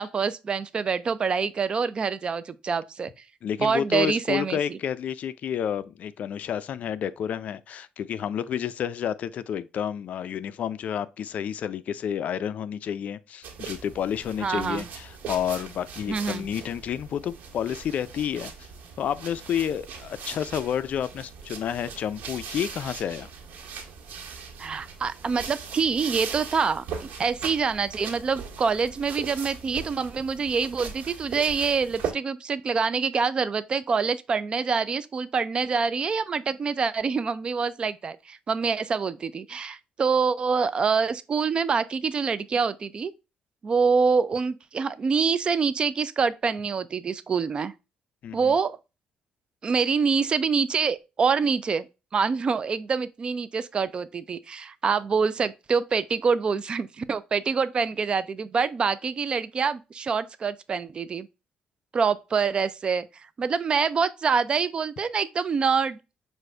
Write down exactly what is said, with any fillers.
First bench पे बैठो, पढ़ाई करो और घर जाओ चुपचाप से। लेकिन वो बहुत तो डरी से स्कूल हम का एक इसी। कह लीजिए कि अ, एक अनुशासन है, डेकोरम है। क्योंकि हम लोग भी जिस तरह से जाते थे तो एकदम यूनिफॉर्म जो है आपकी सही सलीके से आयरन होनी चाहिए, जूते पॉलिश होने हाँ हाँ। चाहिए, और बाकी हम्म एकदम हम्म। नीट एंड क्लीन, वो तो पॉलिसी रहती ही है। तो आपने उसको ये अच्छा सा वर्ड जो आपने चुना है, चंपू, ये कहाँ से आया? आ, मतलब थी, ये तो था, ऐसे ही जाना चाहिए। मतलब कॉलेज में भी जब मैं थी तो मम्मी मुझे यही बोलती थी, तुझे ये लिपस्टिक विपस्टिक लगाने की क्या जरूरत है, कॉलेज पढ़ने जा रही है, स्कूल पढ़ने जा रही है या मटकने जा रही है। Mummy was like that, mummy ऐसा बोलती थी। तो अ, स्कूल में बाकी की जो लड़कियां होती थी वो उनकी हाँ, नी से नीचे की स्कर्ट पहननी होती थी स्कूल में। हम्म वो हम्म। मेरी नी से भी नीचे और नीचे, मान लो एकदम इतनी नीचे स्कर्ट होती थी। आप बोल सकते हो पेटीकोट, बोल सकते हो पेटीकोट पहन के जाती थी। बट बाकी की लड़कियां शॉर्ट स्कर्ट्स पहनती थी प्रॉपर ऐसे। मतलब मैं बहुत ज्यादा ही बोलते हैं ना, एकदम नर्ड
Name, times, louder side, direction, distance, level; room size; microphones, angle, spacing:
voice 1, 0.0-3.1 3.6-4.8 14.4-14.9 16.1-16.4 24.6-43.1 43.6-47.7 48.3-48.8 49.6-51.9 52.1-61.3 61.9-66.0, right 5 dB, 35° right, 0.3 m, -26 dB
voice 2, 3.4-18.5 19.0-23.3 48.2-48.5, left 9 dB, 55° left, 0.4 m, -30 dB
sound 1, 13.4-32.1, right 6 dB, 75° right, 1.4 m, -39 dB
6.2 x 2.5 x 3.2 m
cardioid pair, 120°, 3 cm